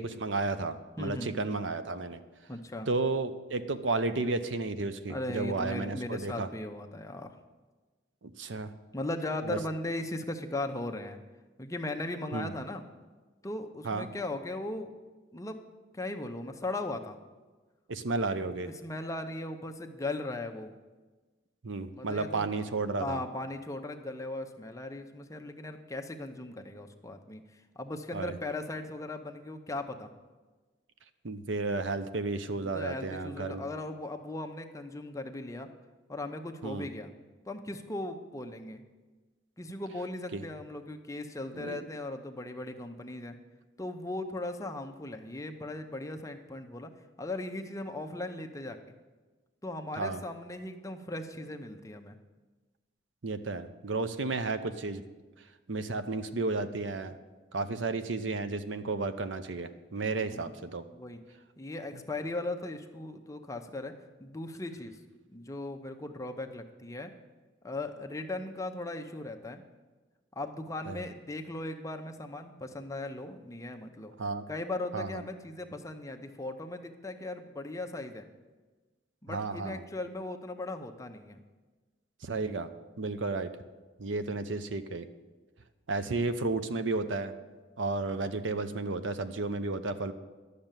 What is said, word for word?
कुछ मंगाया था, मतलब हम्म। चिकन मंगाया था मैंने। अच्छा। तो एक तो क्वालिटी भी अच्छी नहीं थी उसकी, अरे जब ये वो तो आया मैं मैंने उसको मेरे देखा। साथ भी हुआ था यार। अच्छा। मतलब ज़्यादातर बस। बंदे इस चीज़ का शिकार हो रहे हैं, क्योंकि मैंने भी मंगाया था हम्म। ना। तो उसमें क्या हाँ। हो गया वो, मतलब क्या ही बोलूँ, मैं सड़ा हुआ था। स्मेल आ रही होगी। स्मेल आ रही है, ऊपर से गल रहा है वो। हम्म, मतलब मतलब ये तो, पानी छोड़ रहा था। हाँ पानी छोड़ रहा है, गले हुआ स्मेल आ रही है उसमें से यार। लेकिन यार कैसे कंज्यूम करेगा उसको आदमी? अब उसके अंदर और पैरासाइट्स वगैरह बन के, वो क्या पता। फिर हेल्थ पे भी इश्यूज आ जाते हेल्थ हैं इश्यूज घर। होता अगर वो, अब वो हमने कंज्यूम कर भी लिया और हमें कुछ हो भी गया, हम्म। तो हम किसको बोलेंगे? किसी को बोल नहीं कि सकते हम लोग, क्योंकि केस चलते रहते हैं, और तो बड़ी बड़ी कंपनीज हैं। तो वो थोड़ा सा हार्मफुल है, ये बड़ा बढ़िया साइड पॉइंट बोला। अगर यही चीज़ हम ऑफलाइन लेते जाके, तो हमारे हाँ, सामने ही एकदम फ्रेश चीज़ें मिलती है हमें। ये तो है, ग्रोसरी में है कुछ चीज़ मिस हैपनिंग्स भी हो जाती हैं। काफ़ी सारी चीज़ें हैं जिसमें इनको वर्क करना चाहिए मेरे हिसाब से तो। वही, ये एक्सपायरी वाला तो इशू तो खासकर है। दूसरी चीज़ जो मेरे को ड्रॉबैक लगती है, रिटर्न का थोड़ा इशू रहता है। आप दुकान में हाँ। देख लो एक बार में सामान, पसंद आया लो, नहीं है मत लो। हाँ। कई बार होता है हाँ। कि हाँ। हमें चीज़ें पसंद नहीं आती, फोटो में दिखता है कि यार बढ़िया साइज है, बट हाँ। इन हाँ। एक्चुअल में वो उतना बड़ा होता नहीं है। सही कहा, बिल्कुल राइट। ये तूने चीज़ ठीक कही। ऐसे ही फ्रूट्स में भी होता है, और वेजिटेबल्स में भी होता है, सब्जियों में भी होता है, फल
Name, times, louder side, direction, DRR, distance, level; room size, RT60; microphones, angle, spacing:
voice 1, 0.0-2.2 2.9-6.5 8.2-8.7 9.4-9.6 12.3-12.5 13.8-14.1 17.9-18.7 21.6-23.2 28.1-28.3 31.2-33.7 36.6-36.9 40.3-40.4 41.5-41.9 50.0-50.2 53.2-55.0 55.7-57.2 57.5-60.8 70.8-71.0 74.2-74.4 74.9-75.1 79.3-79.8 82.2-82.7 83.0-83.5 84.0-85.1 85.9-87.3 87.8-90.1, right 3 dB, 70° right, 11 dB, 0.7 m, -32 dB
voice 2, 1.0-1.3 2.5-2.9 5.1-7.3 8.9-11.2 11.6-12.8 13.4-14.9 15.3-15.6 15.9-17.2 18.4-20.7 21.9-22.6 23.0-27.4 27.8-30.1 32.6-35.7 36.1-37.1 37.5-38.8 39.6-43.4 43.8-46.9 47.2-48.8 49.6-52.2 60.2-60.6 60.9-61.2 61.6-63.9 64.2-65.0 65.3-67.1 67.6-69.6 70.4-74.1 74.5-78.2 79.2-81.4, left 2 dB, 15° left, 5 dB, 0.8 m, -38 dB
11.5 x 6.7 x 9.0 m, 1.3 s
head